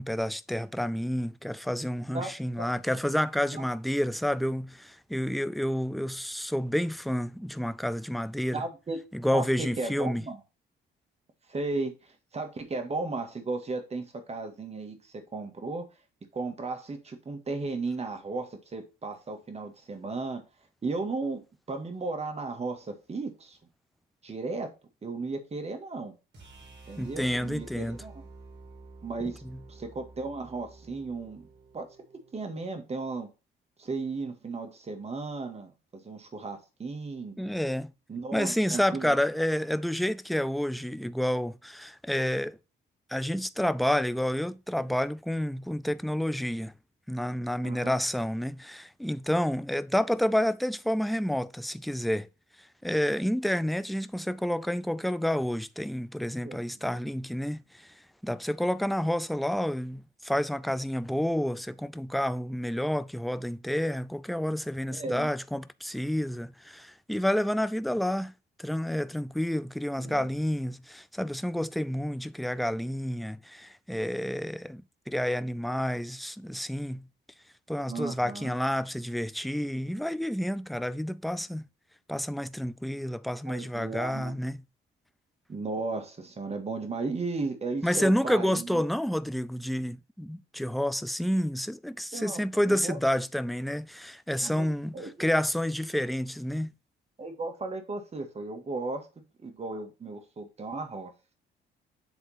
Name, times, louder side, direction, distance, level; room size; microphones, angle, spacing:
voice 1, 0.0-8.6 9.1-10.2 27.0-28.0 29.4-29.6 37.4-37.9 38.3-42.6 43.1-46.7 47.1-52.3 52.8-57.9 58.2-68.3 68.6-77.1 77.7-81.7 82.1-84.6 87.8-96.7, equal, ahead, 0.4 m, -29 dB
voice 2, 8.5-9.0 9.3-10.4 11.5-15.9 16.3-20.4 20.8-21.4 21.7-23.6 24.2-24.7 25.0-26.1 26.9-28.1 29.0-29.4 29.7-31.5 31.7-31.9 32.3-33.3 33.8-35.7 36.0-37.4 38.1-39.1 47.6-48.0 56.4-56.6 64.9-65.3 70.0-70.3 77.9-78.5 83.4-84.3 85.5-88.8 92.1-92.4 92.7-93.0 94.4-95.1 97.2-99.1 99.4-101.1, right 3 dB, 30° right, 1.9 m, -35 dB
sound 1, 26.3-32.5, right 3 dB, 60° right, 3.5 m, -50 dB
7.9 x 3.6 x 4.3 m
cardioid pair, 90°, 20 cm